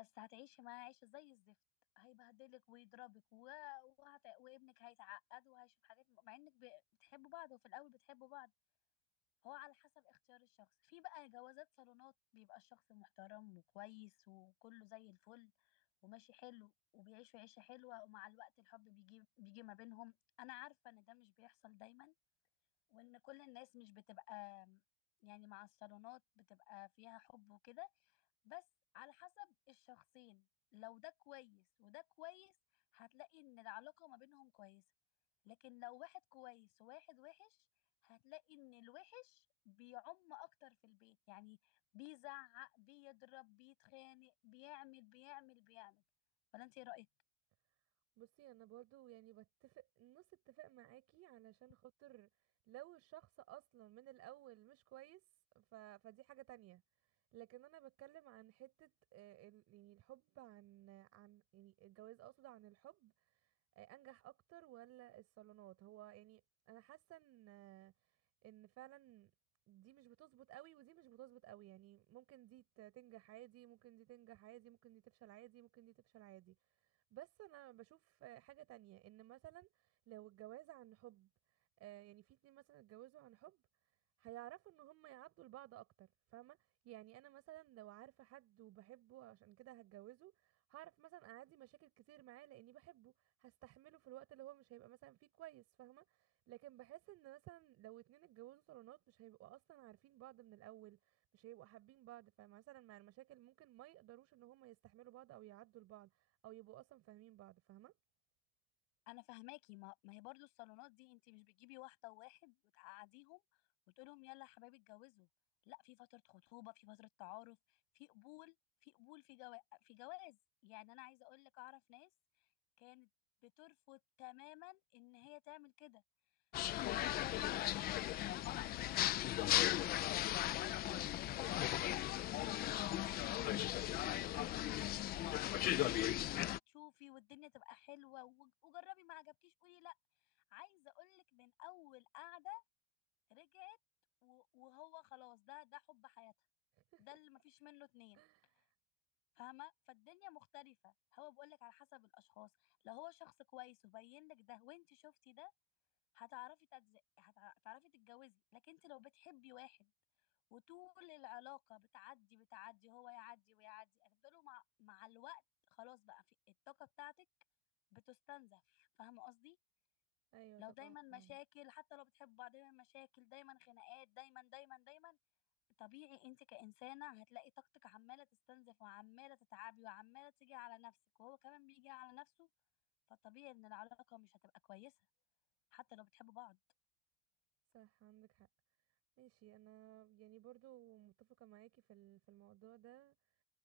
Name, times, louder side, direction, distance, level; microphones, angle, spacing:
voice 1, 0.0-1.5 2.0-8.5 9.4-22.1 22.9-24.8 25.2-27.9 28.4-28.7 28.9-30.5 30.7-32.5 32.9-34.8 35.4-37.6 38.0-41.6 41.9-46.0 46.5-47.1 109.1-113.5 114.0-115.3 115.7-117.6 117.9-118.6 118.8-122.1 122.8-123.1 123.4-126.0 126.8-129.2 129.5-133.9 134.7-140.0 140.5-142.6 143.3-143.8 144.2-146.3 147.0-148.2 149.4-155.5 156.1-159.9 160.5-165.4 165.7-166.2 166.7-167.3 167.9-169.6 170.6-175.2 175.8-182.5 183.2-184.4 184.7-184.9 185.7-186.6, left 35 dB, 75° left, 7.3 m, -56 dB
voice 2, 48.2-52.3 52.7-55.2 55.6-56.8 57.3-66.4 66.7-67.9 68.4-69.3 69.7-76.6 77.1-81.3 81.8-83.6 84.2-107.9 146.9-147.0 148.1-148.5 170.3-171.4 187.7-188.5 189.2-193.2, right 16 dB, 45° right, 7.0 m, -57 dB
sound 1, 126.5-136.6, left 14 dB, 25° left, 0.4 m, -37 dB
cardioid pair, 170°, 36 cm